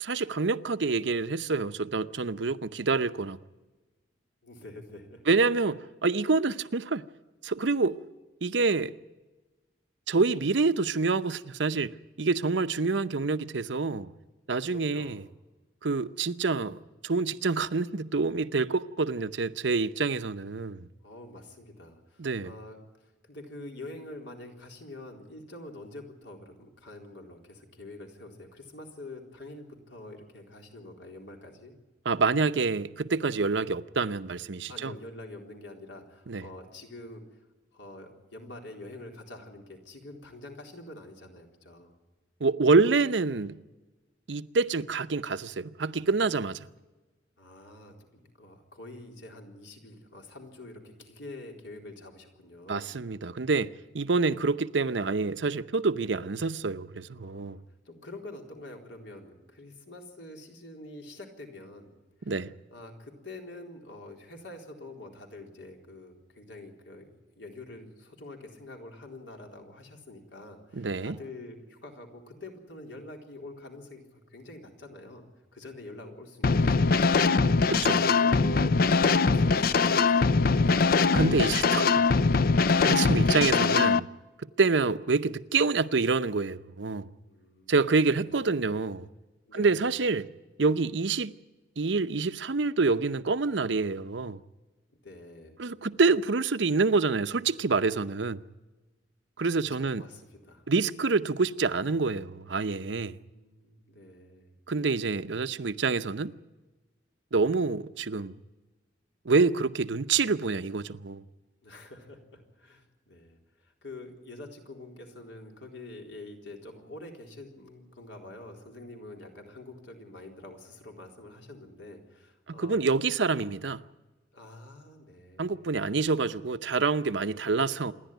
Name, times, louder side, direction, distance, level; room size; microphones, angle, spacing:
voice 1, 0.0-3.4 5.3-7.0 7.4-8.0 8.4-8.9 10.1-14.1 14.5-15.2 15.8-20.9 22.2-22.5 32.0-34.9 36.3-36.5 42.4-43.6 44.3-46.6 52.7-57.6 62.3-62.5 70.7-71.2 77.7-78.0 81.1-82.0 82.8-84.1 84.6-87.1 87.7-89.1 89.5-90.3 90.6-91.3 91.8-94.4 95.6-98.4 99.4-100.0 100.7-103.2 104.7-106.3 107.3-108.4 109.2-111.2 122.5-123.8 125.4-127.9, right 4 dB, 85° right, 0.7 m, -27 dB
voice 2, 4.4-5.2 14.6-15.3 21.0-31.7 34.7-37.4 37.7-41.9 45.8-46.4 47.4-48.0 48.2-52.9 54.2-54.5 57.2-61.9 62.2-62.3 62.7-67.1 67.4-75.3 75.5-80.8 87.2-87.7 88.3-88.5 89.5-89.9 95.0-95.6 99.5-100.7 102.9-104.5 111.6-122.8 124.3-125.7, left 2 dB, 80° left, 4.0 m, -46 dB
sound 1, 76.4-84.0, left 4 dB, 55° left, 0.6 m, -22 dB
27.5 x 11.0 x 9.3 m
head